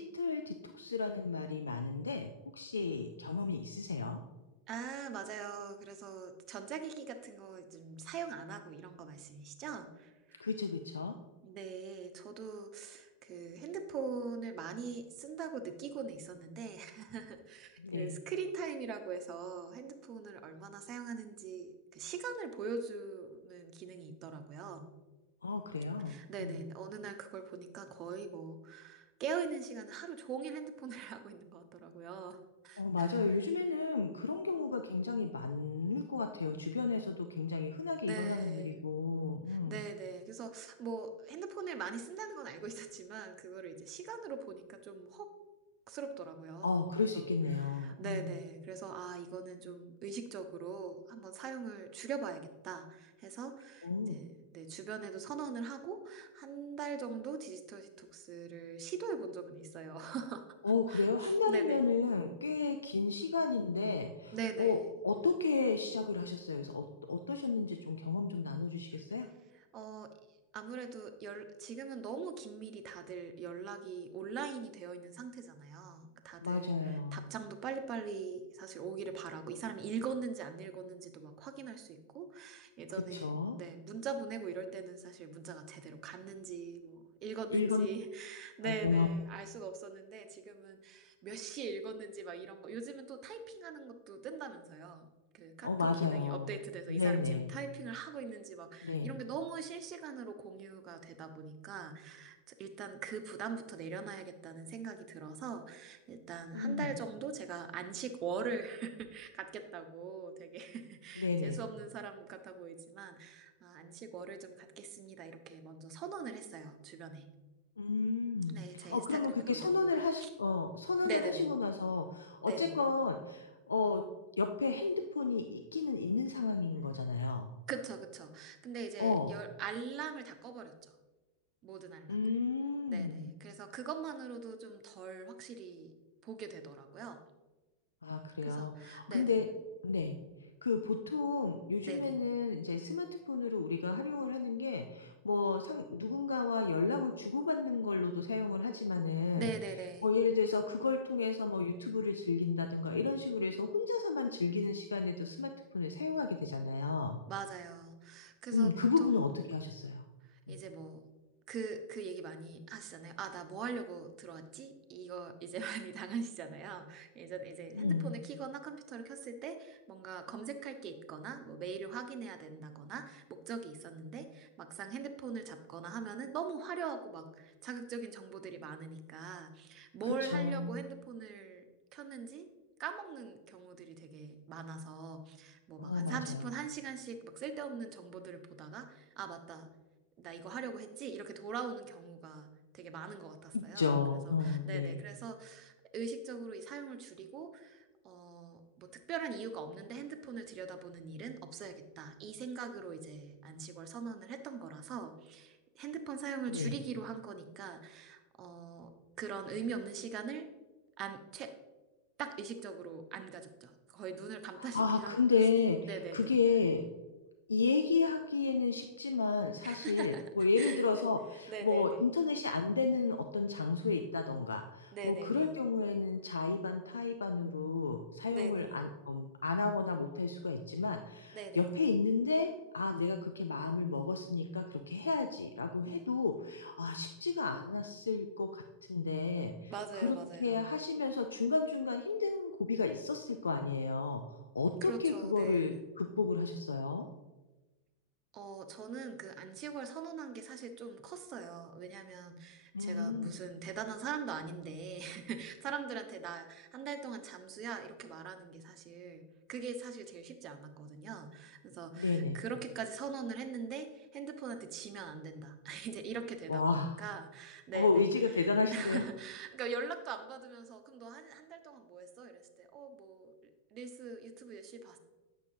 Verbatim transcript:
디지털 디톡스라는 말이 많은데 혹시 경험이 있으세요? 아 맞아요. 그래서 전자기기 같은 거 좀 사용 안 하고 이런 거 말씀이시죠? 그쵸, 그쵸. 네. 저도 그 핸드폰을 많이 쓴다고 느끼고는 있었는데 그 네. 스크린 타임이라고 해서 핸드폰을 얼마나 사용하는지 그 시간을 보여주는 기능이 있더라고요. 어 그래요? 네네. 어느 날 그걸 보니까 거의 뭐 깨어 있는 시간은 하루 종일 핸드폰을 하고 있는 것 같더라고요. 어 맞아요. 요즘에는 그런 경우가 굉장히 많은 것 같아요. 주변에서도 굉장히 흔하게 일어나는 네. 일이고. 음. 네네. 그래서 뭐 핸드폰을 많이 쓴다는 건 알고 있었지만 그거를 이제 시간으로 보니까 좀 헉스럽더라고요. 어 그럴 수 그래서 있겠네요. 음. 네네. 그래서 '아 이거는 좀 의식적으로 한번 사용을 줄여 봐야겠다.' 해서 오. 이제 네 주변에도 선언을 하고 한 달 정도 디지털 디톡스를 시도해 본 적은 있어요. 어 그래요? 한 네네. 달이면은 꽤 긴 시간인데 어 네네. 어떻게 시작을 하셨어요? 그래서 어 어떠셨는지 좀 경험 좀 나눠 주시겠어요? 어 이 아무래도 열 지금은 너무 긴밀히 다들 연락이 온라인이 되어 있는 상태잖아요. 그 다들 맞아요. 답장도 빨리빨리 사실 오기를 바라고 이 사람이 읽었는지 안 읽었는지도 막 확인할 수 있고 예전에 그쵸. 네 문자 보내고 이럴 때는 사실 문자가 제대로 갔는지 뭐 읽었 읽었는지 네네 맞아요. 알 수가 없었는데 지금은 몇 시에 읽었는지 막 이런 거 요즘은 또 타이핑하는 것도 뜬다면서요. 그 어 카톡 기능이 맞아요. 업데이트돼서 이 사람이 지금 네네. 타이핑을 하고 있는지 막 이런 네. 게 너무 실시간으로 공유가 되다 보니까 저 일단 '그 부담부터 내려놔야겠다.'는 생각이 들어서 일단 한 달 음. 정도 제가 안식월을 갖겠다고 되게 재수 네네. 없는 사람 같아 보이지만 "아 안식월을 좀 갖겠습니다." 이렇게 먼저 선언을 했어요 주변에. 음. 네. 제 어 그러면 인스타그램에도 그렇게 올렸고. 선언을 하시 어 선언을 하시고 네네네. 나서 네네. 어쨌건 어 옆에 핸드폰이 있기는 있는 상황인 거잖아요. 그쵸, 그쵸. 근데 이제 어. 열 알람을 다 꺼 버렸죠, 모든 알람을. 네네. 음. 그래서 그것만으로도 좀 덜 확실히 보게 되더라고요. 아 그래서 그래요? 근데 네네. 네. 그 보통 네네. 요즘에는 이제 스마트폰으로 우리가 활용을 하는 게 뭐 상 누군가와 연락을 주고받는 걸로도 사용을 하지만은 뭐 네네네. 예를 들어서 그걸 통해서 뭐 유튜브를 즐긴다든가 이런 식으로 해서 혼자서만 즐기는 시간에도 스마트폰을 사용하게 되잖아요. 맞아요. 음 그래서 그 부분은 보통 어떻게 하셨어요? 음. 이제 뭐 그 그 얘기 많이 하시잖아요. "아 나 뭐 하려고 들어왔지?" 이거 이제 많이 당하시잖아요. 예전에 이제 핸드폰을 음음. 켜거나 컴퓨터를 켰을 때 뭔가 검색할 게 있거나 뭐 메일을 확인해야 된다거나 목적이 있었는데 막상 핸드폰을 잡거나 하면은 너무 화려하고 막 자극적인 정보들이 많으니까 뭘 하려고 그쵸. 핸드폰을 켰는지 까먹는 경우들이 되게 많아서 뭐 막 어 한 삼십 분, 맞아요. 한 시간씩 막 쓸데없는 정보들을 보다가 '아 맞다. 나 이거 하려고 했지?' 이렇게 돌아오는 경우가 되게 많은 것 같았어요. 있죠. 그래서 어 네네 네. 그래서 의식적으로 이 사용을 줄이고 어 뭐 '특별한 이유가 없는데 핸드폰을 들여다보는 일은 없어야겠다.' 이 생각으로 이제 안식월 선언을 했던 거라서 핸드폰 사용을 네. 줄이기로 한 거니까 어 그런 의미 없는 시간을 안 최 딱 의식적으로 안 가졌죠. 거의 눈을 감다시피 아 하고 근데 네네네. 그게 얘기하기에는 쉽지만 사실 뭐 예를 들어서 뭐 네네네. 인터넷이 안 되는 어떤 장소에 있다든가 뭐 그럴 네네네. 경우에는 자의반 타의반으로 사용을 안 네네. 어 안 하거나 못할 수가 있지만 옆에 네네. 있는데 '아 내가 그렇게 마음을 먹었으니까 그렇게 해야지.'라고 해도 아 쉽지가 않았을 것 같은데 맞아요, 그렇게 맞아요. 하시면서 중간중간 힘든 고비가 있었을 거 아니에요. 어떻게 그렇죠. 그거를 네. 극복을 하셨어요? 어 저는 그 안식월 선언한 게 사실 좀 컸어요. 왜냐하면 제가 음. 무슨 대단한 사람도 아닌데 사람들한테 "나 한 달 동안 잠수야." 이렇게 말하는 게 사실 그게 사실 제일 쉽지 않았거든요. 그래서 네네. 그렇게까지 선언을 했는데 "핸드폰한테 지면 안 된다." 이제 이렇게 되다 와. 보니까 어 네네. 의지가 대단하시네요. 그러니까 연락도 안 받으면서 "그럼 너 한 한 달 동안 뭐 했어?" 이랬을 때 "어 뭐 리 릴스 유튜브 열심히 봤"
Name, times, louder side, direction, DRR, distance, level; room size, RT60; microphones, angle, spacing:
voice 1, 0.0-4.2 10.4-11.1 17.8-18.2 25.4-26.6 32.8-39.8 46.6-48.3 53.8-54.2 60.6-69.3 76.4-77.3 82.9-83.6 87.5-87.9 88.6-89.1 95.6-96.5 96.9-97.6 98.8-99.2 106.5-106.9 111.2-111.6 117.8-124.0 124.4-127.5 129.0-129.3 132.1-133.3 138.0-139.5 139.8-140.2 140.6-149.5 150.0-157.2 158.5-160.0 160.5-160.6 167.7-168.1 180.2-180.7 185.8-186.4 193.5-195.0 206.5-206.7 214.6-216.8 217.5-238.6 238.9-247.1 252.7-253.4 262.0-262.4 266.5-267.0 267.7-269.0, left 4 dB, 80° left, 8 dB, 0.3 m, -33 dB
voice 2, 4.7-10.4 11.4-24.9 26.1-33.2 38.0-38.8 39.5-45.3 45.9-60.4 60.9-61.8 64.3-64.9 69.5-70.1 70.5-95.1 95.3-117.3 118.5-120.3 121.0-121.5 122.4-122.7 127.7-130.9 131.6-132.3 132.9-135.9 136.2-137.2 138.4-139.4 141.8-142.2 149.4-150.1 157.3-159.1 160.3-161.0 161.5-182.5 182.8-189.7 190.2-192.5 192.7-193.9 194.2-208.9 209.2-210.5 211.0-211.5 212.2-215.3 215.8-216.4 219.6-220.2 220.6-221.0 221.5-222.1 224.9-225.5 228.3-228.8 231.3-231.7 239.7-240.7 244.8-245.7 248.3-268.1 268.7-273.3 273.7-275.0, right 6 dB, 40° right, 7 dB, 0.7 m, -43 dB
8.2 x 6.1 x 2.6 m, 1.1 s
figure-of-eight pair, 90°, 0 cm